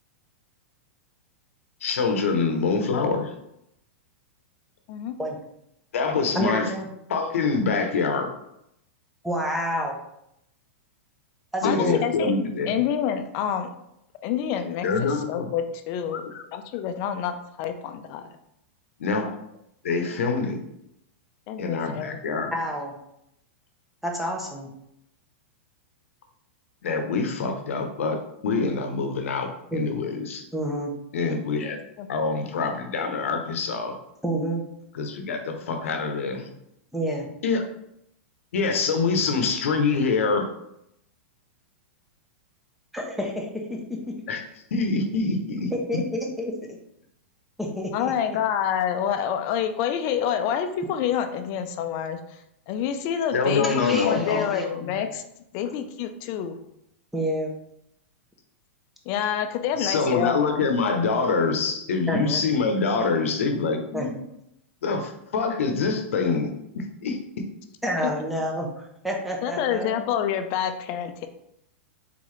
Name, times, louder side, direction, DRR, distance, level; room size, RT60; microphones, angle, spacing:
voice 1, 1.8-3.3 5.9-6.7 7.1-8.3 11.6-12.7 14.8-15.5 16.1-16.4 19.0-19.3 19.8-20.6 21.6-22.5 26.8-30.4 31.1-31.8 32.1-34.0 34.9-36.5 37.4-37.6 38.5-40.5 44.3-44.4 44.7-45.7 53.3-54.9 59.7-64.1 64.8-66.5 66.7-67.4, left 4 dB, 80° left, 5 dB, 0.8 m, -25 dB
voice 2, 6.3-6.9 9.2-10.0 11.5-12.0 22.5-22.9 24.0-24.7 29.7-29.8 30.5-30.9 34.2-34.6 36.9-37.3 42.9-44.1 45.7-46.8 47.6-48.1 53.6-54.6 57.1-57.5 62.1-62.4 63.9-64.2 67.8-68.7 69.0-70.1, equal, ahead, -1 dB, 0.8 m, -29 dB
voice 3, 11.6-12.3 12.7-13.7 14.2-18.3 19.3-19.4 21.5-22.2 32.0-32.1 47.9-52.4 52.7-55.2 55.5-56.6 59.1-60.4 68.0-68.1 69.4-71.3, left 9 dB, 45° left, 8 dB, 0.5 m, -27 dB
3.8 x 3.7 x 3.2 m, 0.79 s
hypercardioid pair, 135°, 7 cm